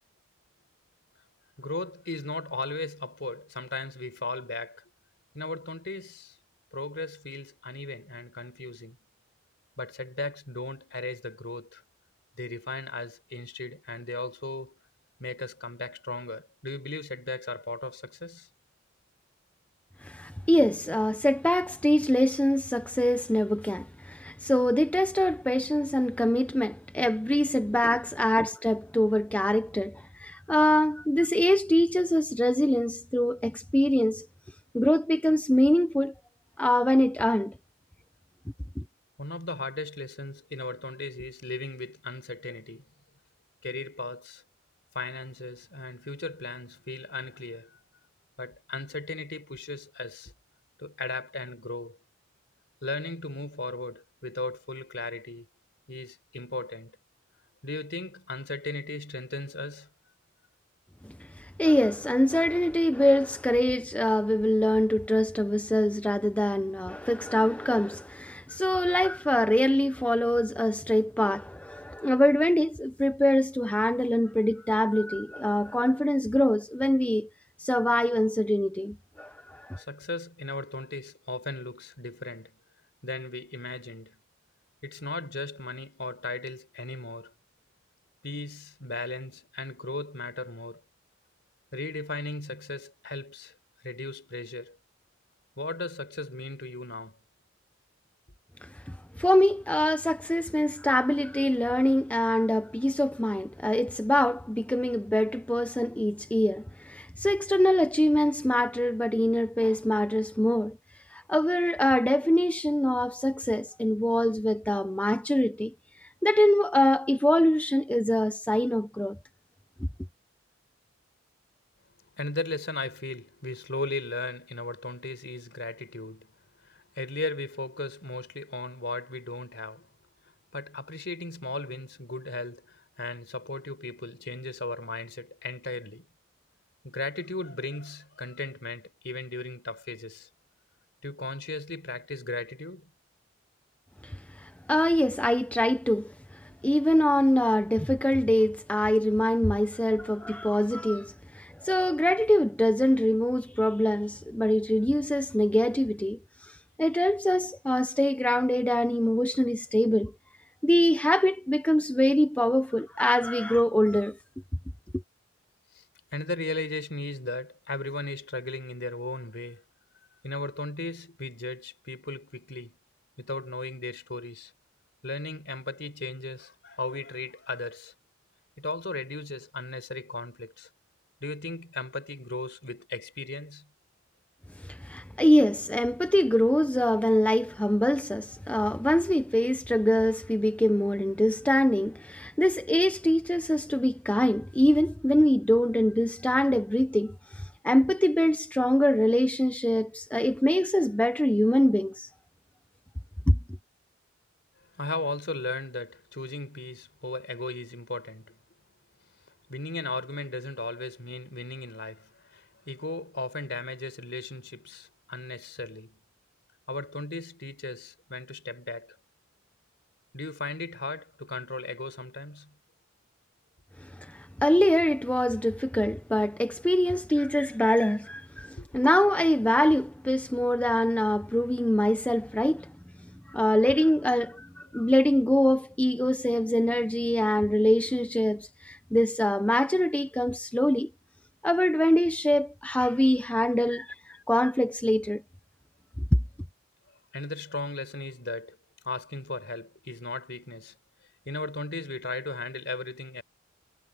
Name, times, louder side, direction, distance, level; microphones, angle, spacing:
voice 1, 1.6-4.8 5.3-6.3 6.7-9.0 9.8-11.8 12.4-14.8 15.2-18.5 27.5-27.6 28.1-28.2 39.2-42.9 43.6-44.4 44.9-47.8 48.4-50.3 50.8-52.0 52.8-55.5 55.9-57.0 57.6-59.9 68.5-68.6 79.8-82.6 83.0-84.2 84.8-87.3 88.2-90.8 91.7-93.5 93.8-94.8 95.6-97.2 122.2-126.3 126.7-129.9 130.5-136.1 136.8-140.3 141.0-142.9 149.7-150.7 162.9-163.2 165.7-165.8 166.1-169.6 170.2-172.8 173.2-174.5 175.0-177.9 178.6-180.7 181.2-183.7 204.7-208.4 209.5-216.0 216.7-219.0 220.1-222.5 228.6-228.7 233.3-233.4 247.1-248.6 248.8-250.8 251.2-253.2, left 3 dB, 60° left, 5.0 m, -36 dB
voice 2, 20.0-34.3 34.7-36.1 36.6-37.5 38.8-38.9 61.0-77.3 77.6-79.8 98.6-110.8 111.1-115.7 116.0-119.2 144.0-146.1 146.6-156.2 156.8-160.1 160.6-164.2 164.9-165.0 184.7-202.1 203.3-203.4 224.0-232.7 233.3-240.9 241.4-243.9 244.3-245.2, left 1 dB, 5° left, 0.7 m, -24 dB
head